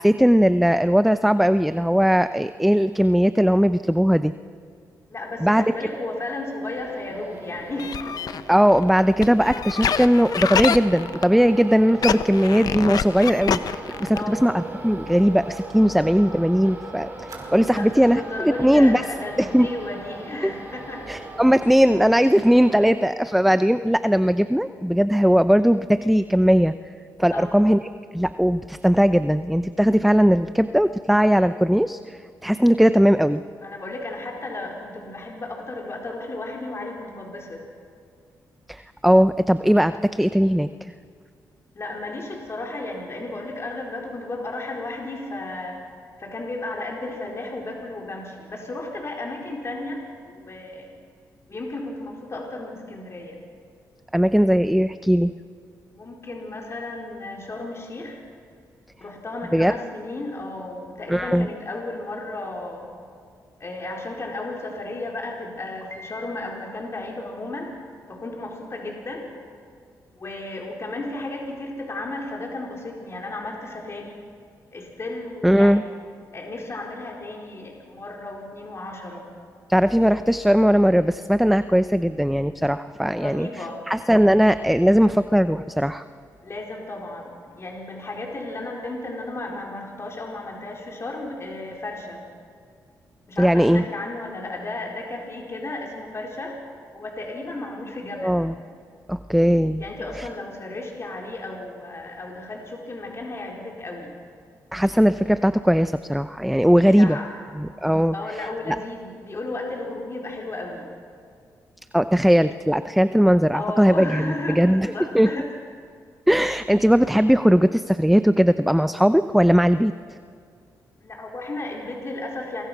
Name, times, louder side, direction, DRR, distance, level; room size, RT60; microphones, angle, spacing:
voice 1, 0.0-4.3 5.4-5.6 8.5-19.0 19.4-19.7 21.1-26.7 27.2-27.8 28.1-33.4 38.7-40.7 54.1-55.3 59.5-59.7 61.1-61.5 75.4-75.8 79.7-83.5 83.9-86.0 93.4-93.8 98.2-98.6 99.1-99.8 100.2-100.3 104.7-107.2 107.6-108.8 111.9-115.3 116.3-119.9, equal, ahead, 11 dB, 0.6 m, -19 dB
voice 2, 5.1-8.2 14.1-14.4 17.7-21.1 27.3-27.6 33.6-37.6 41.7-45.8 46.2-50.9 51.5-53.4 55.9-58.2 59.0-62.9 63.6-67.7 68.1-69.4 70.1-74.2 74.7-75.9 76.3-79.3 83.2-83.9 86.4-92.2 93.3-96.6 96.9-98.4 99.8-104.1 106.6-107.6 108.1-110.9 113.5-115.5 116.4-116.5 121.0-122.6, left 2 dB, 40° left, -1 dB, 4.5 m, -34 dB
sound 1, 6.6-22.9, right 2 dB, 25° right, 6.7 m, -38 dB
sound 2, 7.8-11.6 11.9-14.4 14.7-14.8 15.1-15.2 15.4-15.5, left 7 dB, 60° left, 0.9 m, -26 dB
Fire, 14.8-16.4 16.7-16.8 17.3-18.2 18.7-18.8 19.1-19.4, right 4 dB, 50° right, 5.2 m, -52 dB
28.0 x 23.5 x 6.1 m, 2.2 s
cardioid pair, 75°, 7 cm